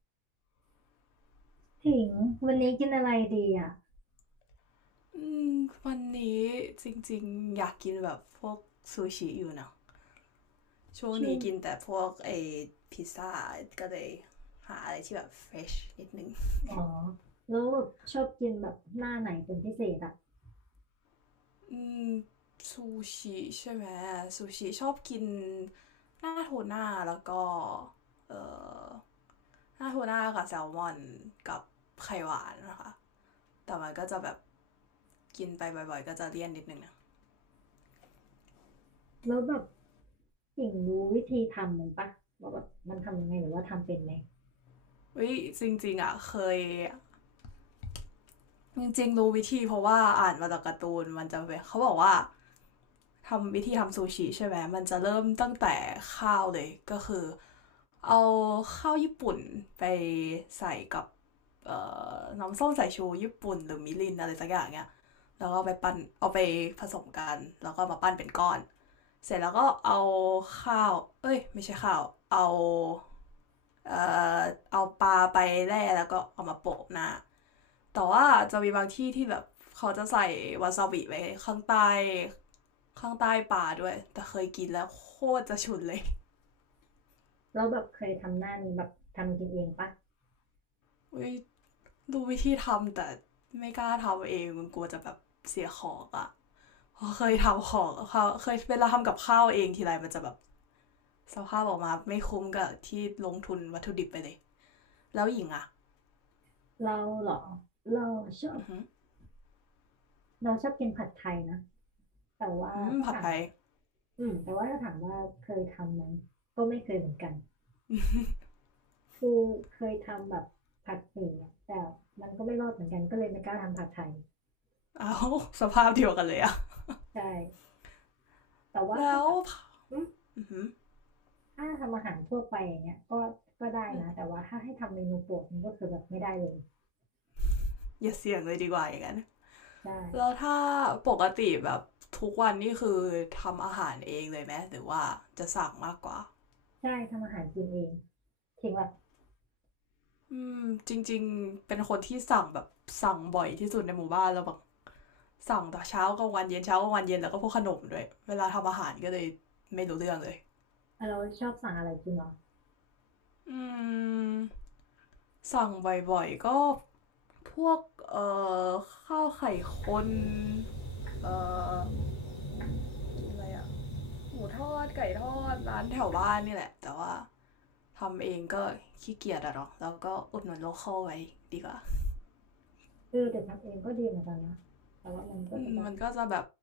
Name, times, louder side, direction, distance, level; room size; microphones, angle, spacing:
voice 1, 1.8-3.7 11.2-11.5 16.7-17.1 17.5-20.1 39.2-39.6 40.6-42.1 42.4-44.2 87.5-88.9 89.1-89.9 106.8-108.6 110.4-111.6 112.4-113.4 114.2-116.2 116.6-117.4 119.2-120.4 120.9-124.2 127.1-127.5 128.7-129.0 129.9-130.1 131.6-133.3 133.6-136.6 139.8-140.2 146.8-148.0 148.6-148.9 161.0-162.3 183.1-184.6 185.0-185.9, right 2 dB, 10° right, 0.4 m, -33 dB
voice 2, 5.1-8.2 8.4-8.6 8.9-9.7 10.9-12.7 13.0-14.2 14.6-16.6 21.7-22.2 22.6-25.7 26.2-27.9 28.3-29.0 29.8-31.6 32.0-32.9 33.7-34.3 35.3-36.9 45.1-47.0 48.7-52.3 53.2-57.5 58.0-61.0 61.6-64.8 65.4-68.6 69.3-73.1 73.8-77.2 77.9-79.4 79.7-82.3 83.0-86.1 91.1-91.4 92.1-93.2 93.5-95.1 95.4-96.3 97.0-100.3 101.4-104.3 105.1-105.7 108.7-108.8 112.7-113.5 117.9-118.3 124.9-126.8 127.8-127.9 128.9-129.6 130.5-130.7 133.9-134.0 137.4-137.7 138.0-139.2 139.5-139.8 140.1-141.8 142.1-146.3 150.3-152.6 152.9-154.5 155.5-159.3 159.7-160.4 163.5-164.5 165.4-166.8 167.5-167.8 168.1-170.6 171.2-171.9 173.2-173.7 174.3-177.2 178.0-182.1 185.5-186.4, left 8 dB, 85° left, 0.6 m, -31 dB
sound 1, 169.5-176.5, right 1 dB, 45° left, 1.1 m, -38 dB
2.9 x 2.0 x 2.6 m
omnidirectional pair, 1.8 m